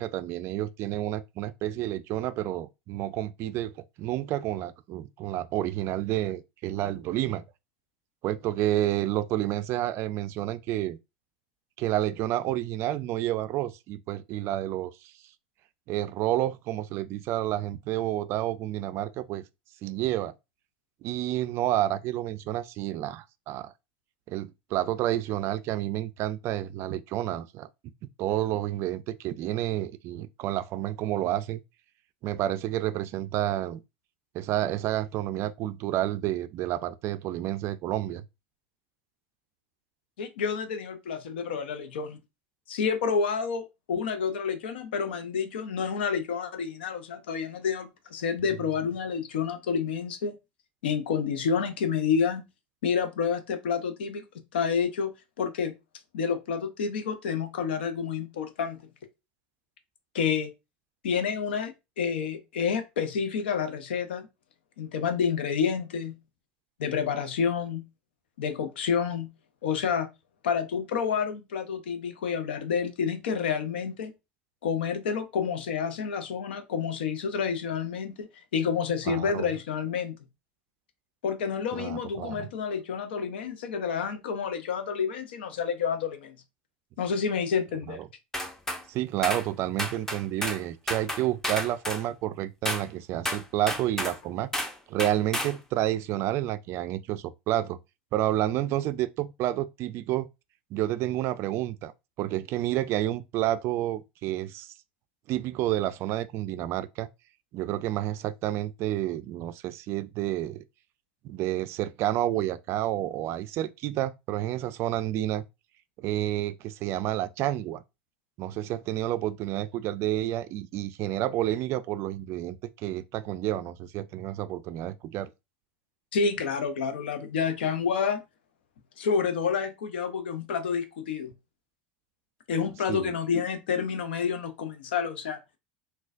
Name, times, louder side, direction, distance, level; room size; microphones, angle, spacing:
voice 1, 0.0-3.7 4.0-7.4 8.2-11.0 11.8-15.1 15.9-19.4 19.8-20.3 21.0-23.7 24.3-27.7 28.2-31.6 32.2-33.8 34.3-38.2 79.1-79.5 81.7-82.5 87.9-88.1 88.9-94.5 94.9-97.8 98.1-100.3 100.7-101.9 102.2-104.7 105.3-107.1 107.5-110.6 111.2-115.4 116.0-117.8 118.4-125.3 132.9-133.1, right 13 dB, 50° right, 0.3 m, -30 dB
voice 2, 40.2-42.2 42.7-50.3 50.8-52.5 52.8-54.2 54.5-55.7 56.1-58.8 60.1-60.5 61.0-64.3 64.8-66.1 66.8-67.8 68.4-69.3 69.6-70.1 70.4-74.1 74.6-78.3 78.5-80.2 81.2-86.4 87.0-88.0 126.1-128.2 129.0-131.3 132.5-135.4, left 6 dB, 80° left, 0.6 m, -29 dB
sound 1, 88.3-88.8 89.2-89.5 89.8-90.6 90.9-92.0 92.6-92.9 93.2-94.2 94.5-94.7 95.0-95.6, equal, 10° left, 0.7 m, -31 dB
3.8 x 2.2 x 2.5 m
hypercardioid pair, 90°, 6 cm